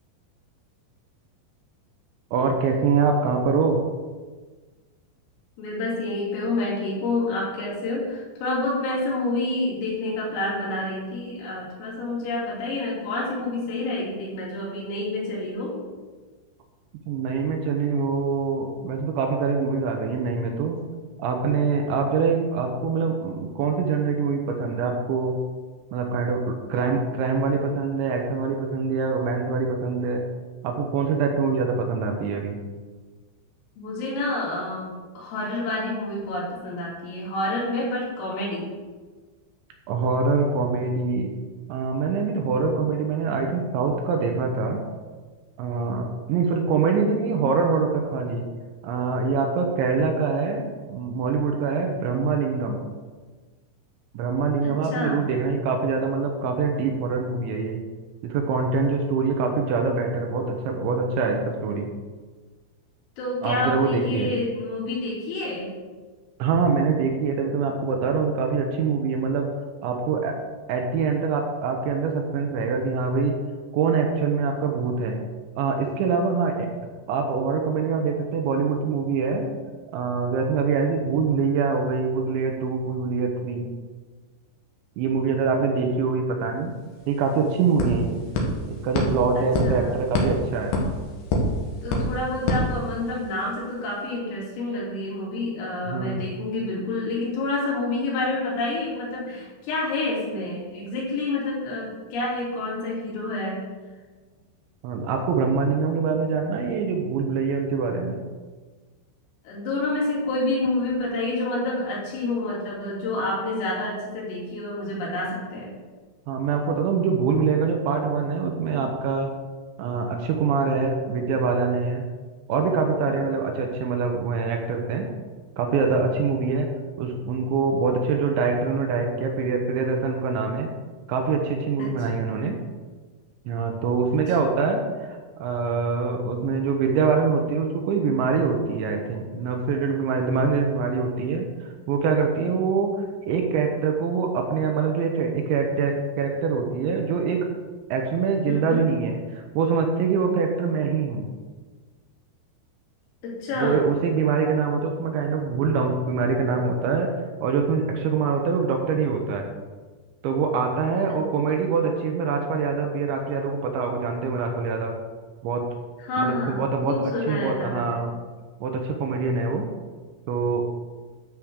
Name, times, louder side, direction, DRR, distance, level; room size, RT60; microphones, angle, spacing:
voice 1, 2.3-3.8 17.1-20.8 21.2-25.4 25.9-30.2 30.6-32.6 39.9-41.3 41.7-44.8 45.6-48.5 48.8-50.6 50.9-52.8 54.1-57.8 58.2-61.9 63.4-64.3 66.4-69.5 69.8-70.4 70.7-73.4 73.7-75.2 75.6-76.7 77.1-79.5 79.9-83.7 85.0-86.7 87.1-88.2 88.7-90.8 95.9-96.2 104.8-108.2 116.3-119.3 119.8-122.1 122.5-125.1 125.6-126.7 127.0-130.7 131.1-132.6 133.5-147.5 147.9-151.3 153.5-157.1 157.4-159.5 160.2-165.0 165.4-165.7 166.2-167.0 167.3-168.1 168.6-169.7 170.3-170.7, right 5 dB, 75° right, 2 dB, 3.0 m, -24 dB
voice 2, 5.6-15.8 33.8-38.7 54.6-55.2 63.2-65.7 89.4-90.0 91.8-103.6 109.5-115.7 131.8-132.0 148.5-148.9 153.2-153.9 166.0-168.1, left 2 dB, 80° left, -5 dB, 5.5 m, -28 dB
sound 1, 86.7-86.8 87.0-93.4, left 1 dB, 60° left, 2.7 m, -27 dB
12.0 x 5.3 x 6.4 m, 1.4 s
omnidirectional pair, 5.9 m